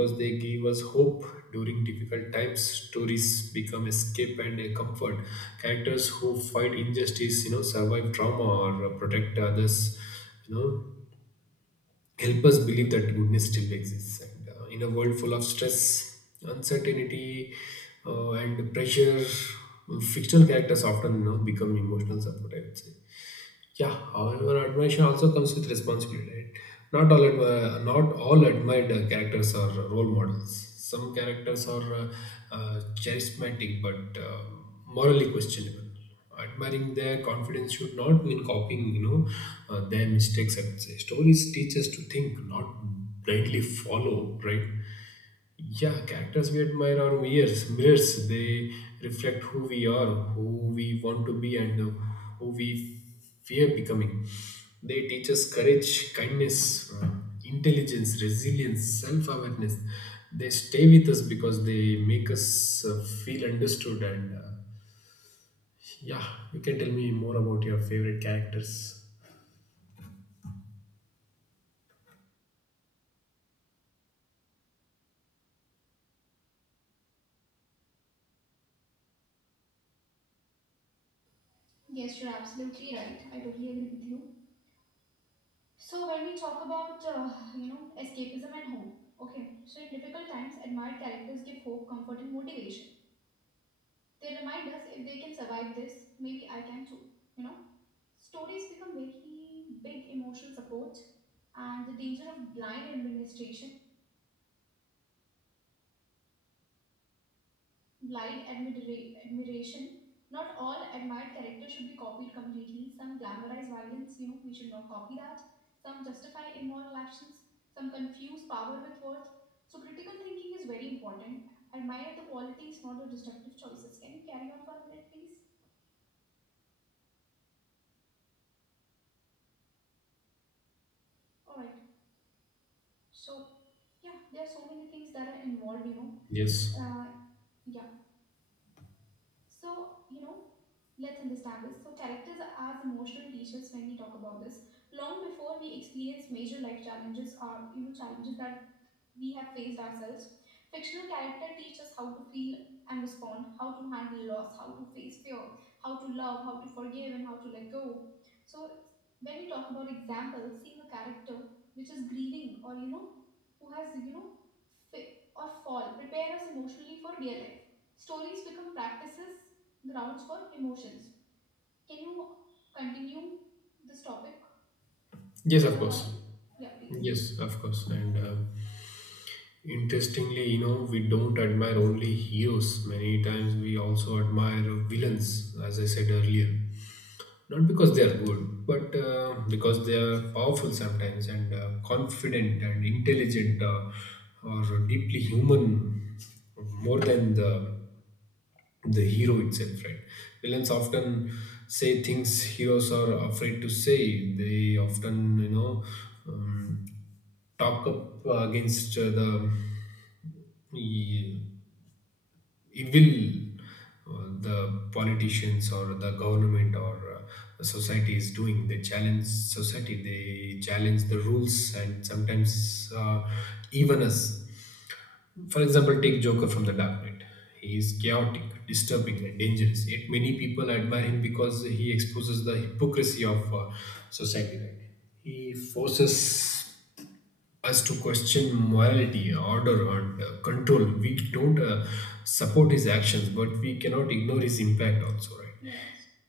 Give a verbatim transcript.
because they give us hope during difficult times. Stories become escape and a comfort. Characters who fight injustice, you know, survive trauma or uh, protect others, you know, help us believe that goodness still exists. And uh, in a world full of stress, uncertainty, uh, and pressure, fictional characters often, you know, become emotional support, I would say. Yeah, however, admiration also comes with responsibility. Right? Not all, admi- not all admired uh, characters are role models. Some characters are uh, uh, charismatic but uh, morally questionable. Admiring their confidence should not mean copying, you know, uh, their mistakes. I would say stories teach us to think, not blindly follow. Right? Yeah, characters we admire are mirrors. Mirrors. They reflect who we are, who we want to be, and uh, who we fear becoming. They teach us courage, kindness, uh, intelligence, resilience, self-awareness. They stay with us because they make us uh, feel understood. And uh, yeah, you can tell me more about your favorite characters. Yes, you're absolutely right. I totally agree with you. So when we talk about uh, you know escapism and hope, okay. So in difficult times, admired characters give hope, comfort, and motivation. They remind us if they can survive this, maybe I can too. You know, stories become very big emotional support, and the danger of blind administration, blind admira- admiration. Not all admired characters should be copied completely. Some glamorize violence, you know, we should not copy that. Some justify immoral actions. Some confuse power with worth. So critical thinking is very important. Admire the qualities, not the destructive choices. Can you carry on for a minute, please? All right. So, yeah, there are so many things that are involved, you know. Yes. Uh, yeah. So, you know, let's understand this. So, characters are as emotional teachers when we talk about this. Long before we experience major life challenges or, you know, challenges that we have faced ourselves, fictional character teach us how to feel and respond, how to handle loss, how to face fear, how to love, how to forgive, and how to let go. So, when we talk about examples, seeing a character which is grieving or, you know, who has, you know, fi- or fall, prepare us emotionally for real life. Stories become practices, grounds for emotions. Can you continue this topic Yes, of for a course. while? Yeah, please. Yes, of course. And uh, interestingly, you know, we don't admire only heroes. Many times we also admire villains, as I said earlier. Not because they are good, but uh, because they are powerful sometimes and uh, confident and intelligent, uh, or deeply human, more than the the hero itself, right? Villains often say things heroes are afraid to say. They often, you know, um, talk up against uh, the evil uh, the politicians or the government or uh, the society is doing. They challenge society, they challenge the rules, and sometimes uh, even us. For example, take Joker from the Dark Knight. He is chaotic, disturbing, and dangerous. Yet many people admire him because he exposes the hypocrisy of uh, society. Right? He forces us to question morality, order, and uh, control. We don't uh, support his actions, but we cannot ignore his impact also, right? Yes.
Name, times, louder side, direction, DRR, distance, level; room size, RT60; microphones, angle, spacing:
voice 1, 0.0-10.8 12.2-16.1 16.4-22.7 23.1-23.5 23.7-35.8 36.3-45.2 45.6-52.8 53.5-64.6 65.8-68.9 69.2-69.3 70.0-70.1 70.4-70.6 136.3-136.7 175.1-176.0 176.9-195.9 196.2-196.3 196.6-197.7 198.8-206.8 207.6-210.3 210.7-211.5 212.7-234.7 235.2-236.6 237.0-237.1 237.6-246.0, left 1 dB, 35° left, 3 dB, 0.9 m, -27 dB
voice 2, 81.8-84.3 85.8-88.9 89.2-92.9 94.2-97.0 97.4-97.6 98.2-101.0 101.5-103.7 108.0-109.9 110.3-115.4 115.8-117.4 117.8-119.3 119.7-121.4 121.7-125.3 131.5-131.8 133.1-133.5 134.0-136.2 136.7-137.2 137.7-137.9 139.6-140.4 141.0-148.6 149.1-158.1 158.5-158.8 159.2-163.1 163.6-164.3 164.9-167.6 168.0-169.4 169.8-171.1 171.9-172.4 172.7-173.4 173.8-174.5 175.7-176.1 176.6-177.0 239.0-239.1 245.6-246.0, right 2 dB, 20° right, 1 dB, 1.4 m, -42 dB
12.5 x 8.2 x 2.5 m, 0.79 s
head